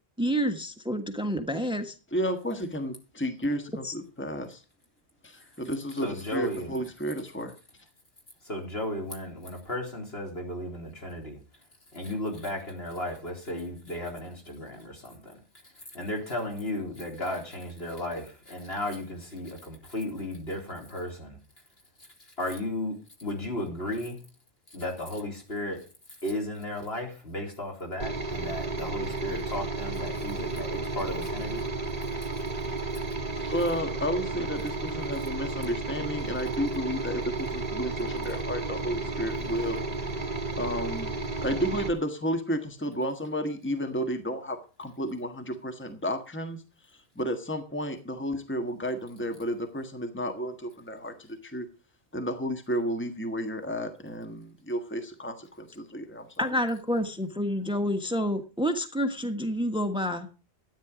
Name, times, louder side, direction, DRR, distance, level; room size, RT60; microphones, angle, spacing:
voice 1, 0.2-1.9 3.8-3.9 56.4-60.3, equal, 5° right, 6 dB, 1.3 m, -28 dB
voice 2, 2.1-4.6 5.2-7.5 33.4-39.8 40.6-41.1 41.4-46.6 46.9-51.7 52.1-56.3, equal, 10° left, 6 dB, 1.6 m, -32 dB
voice 3, 6.0-6.7 8.5-11.4 11.9-15.2 15.9-21.4 22.4-23.0 23.2-24.2 24.7-25.8 26.2-31.6, left 1 dB, 70° left, 1 dB, 4.1 m, -34 dB
Valve Cover, 28.0-41.9, right 3 dB, 35° right, 1.9 m, -33 dB
13.0 x 9.8 x 5.0 m, 0.34 s
omnidirectional pair, 1.1 m